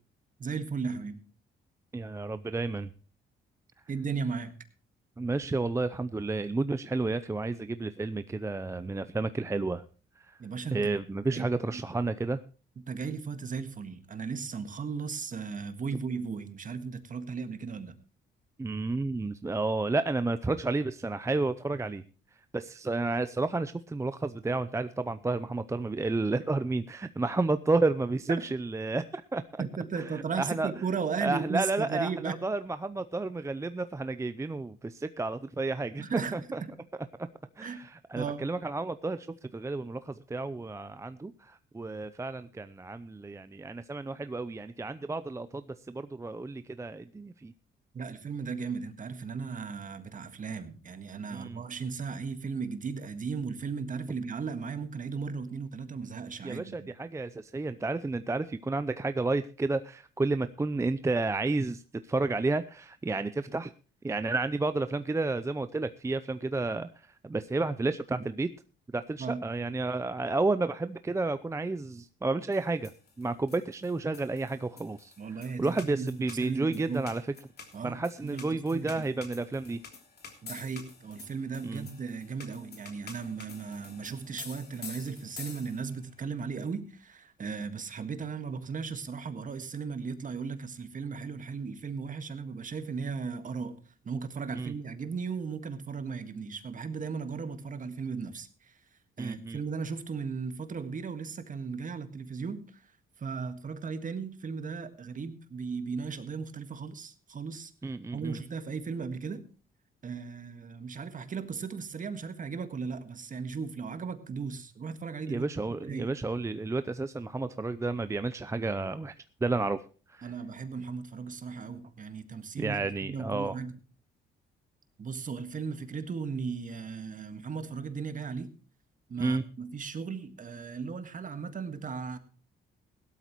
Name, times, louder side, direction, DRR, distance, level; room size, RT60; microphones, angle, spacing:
voice 1, 0.4-1.2 3.9-4.5 10.4-10.9 11.3-11.9 12.9-17.9 29.6-32.4 36.0-36.4 37.6-37.9 38.1-38.5 47.9-56.9 69.2-69.4 75.2-77.0 77.7-79.3 80.4-93.8 94.0-98.8 99.2-102.9 103.2-107.7 108.1-109.5 110.0-115.5 115.8-116.1 120.2-123.8 125.0-128.5 129.1-132.2, right 5 dB, 40° right, 9 dB, 1.7 m, -36 dB
voice 2, 1.9-2.9 5.2-9.8 10.2-10.4 10.7-12.4 18.6-22.0 22.5-29.6 29.9-30.7 31.2-36.6 37.6-39.3 39.5-47.5 51.3-51.6 56.4-63.7 64.0-68.5 68.9-72.9 73.2-75.1 75.6-77.2 77.8-79.8 81.6-81.9 94.5-94.7 99.2-99.6 107.8-108.4 115.3-119.1 119.4-119.8 120.1-120.3 122.6-123.6 129.2-129.4, right 3 dB, 15° right, 12 dB, 0.5 m, -31 dB
sound 1, 72.5-86.0, left 5 dB, 55° left, 3.2 m, -49 dB
17.0 x 12.5 x 3.1 m, 0.36 s
cardioid pair, 90°, 20 cm